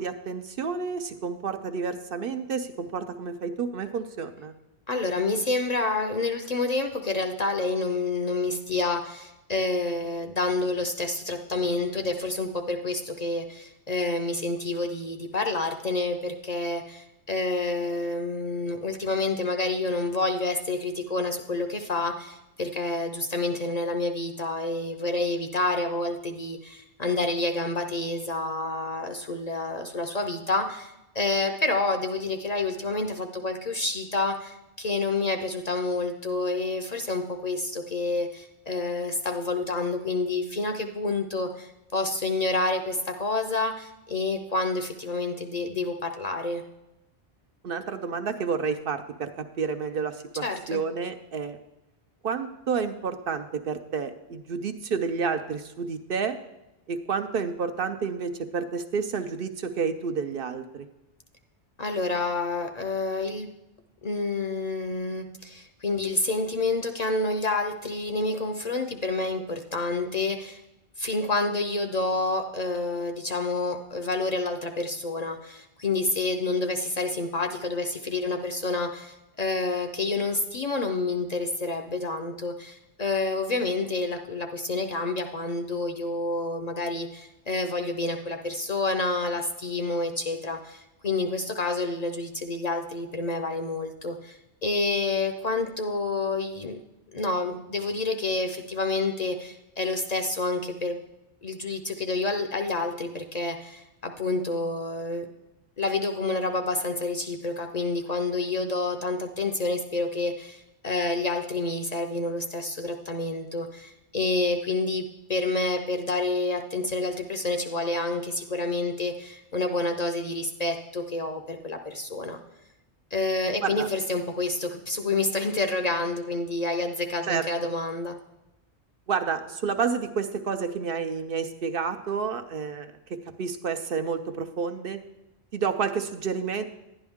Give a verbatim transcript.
di attenzione, si comporta diversamente, si comporta come fai tu, come funziona? Allora, mi sembra nell'ultimo tempo che in realtà lei non non mi stia, ehm, dando lo stesso trattamento ed è forse un po' per questo che, ehm, mi sentivo di di parlartene perché, ehm, ultimamente magari io non voglio essere criticona su quello che fa, perché giustamente non è la mia vita e vorrei evitare a volte di andare lì a gamba tesa sul sulla sua vita, ehm, però devo dire che lei ultimamente ha fatto qualche uscita che non mi è piaciuta molto e forse è un po' questo che, ehm, stavo valutando, quindi fino a che punto posso ignorare questa cosa e quando effettivamente de devo parlare. Un'altra domanda che vorrei farti per capire meglio la Certo. situazione è: quanto è importante per te il giudizio degli altri su di te e quanto è importante invece per te stessa il giudizio che hai tu degli altri? Allora, uhm, il mhmm, quindi il sentimento che hanno gli altri nei miei confronti per me è importante fin quando io do, uhm, diciamo, valore all'altra persona. Quindi se non dovessi stare simpatica, dovessi ferire una persona, uhm, che io non stimo, non mi interesserebbe tanto. Uhm, ovviamente la la questione cambia quando io magari, ehm, voglio bene a quella persona, la stimo, eccetera. Quindi in questo caso il giudizio degli altri per me vale molto. E quanto i no, devo dire che effettivamente è lo stesso anche per il giudizio che do io al agli altri perché appunto, ehm, la vedo come una roba abbastanza reciproca, quindi quando io do tanta attenzione spero che, ehm, gli altri mi riservino lo stesso trattamento. E quindi per me, per dare attenzione alle altre persone ci vuole anche sicuramente una buona dose di rispetto che ho per quella persona. Ehm, e quindi Guarda, forse è un po' questo su cui mi sto interrogando, quindi hai azzeccato anche la certo. domanda. Guarda, sulla base di queste cose che mi hai mi hai spiegato, ehm, che capisco essere molto profonde, ti do qualche suggerime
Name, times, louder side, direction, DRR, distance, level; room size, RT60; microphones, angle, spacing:
voice 1, 0.0-4.5 47.6-51.6 52.2-56.4 56.9-60.9 123.6-123.9 127.2-127.5 129.1-135.0 135.5-136.6, right 5 dB, 60° right, 8 dB, 0.7 m, -30 dB
voice 2, 4.9-46.6 50.4-50.8 61.8-63.5 64.0-70.6 71.0-96.8 97.1-100.9 101.4-105.3 105.8-122.4 123.1-128.1, left 3 dB, 45° left, 5 dB, 0.6 m, -28 dB
11.0 x 10.0 x 3.5 m, 0.93 s
omnidirectional pair, 1.1 m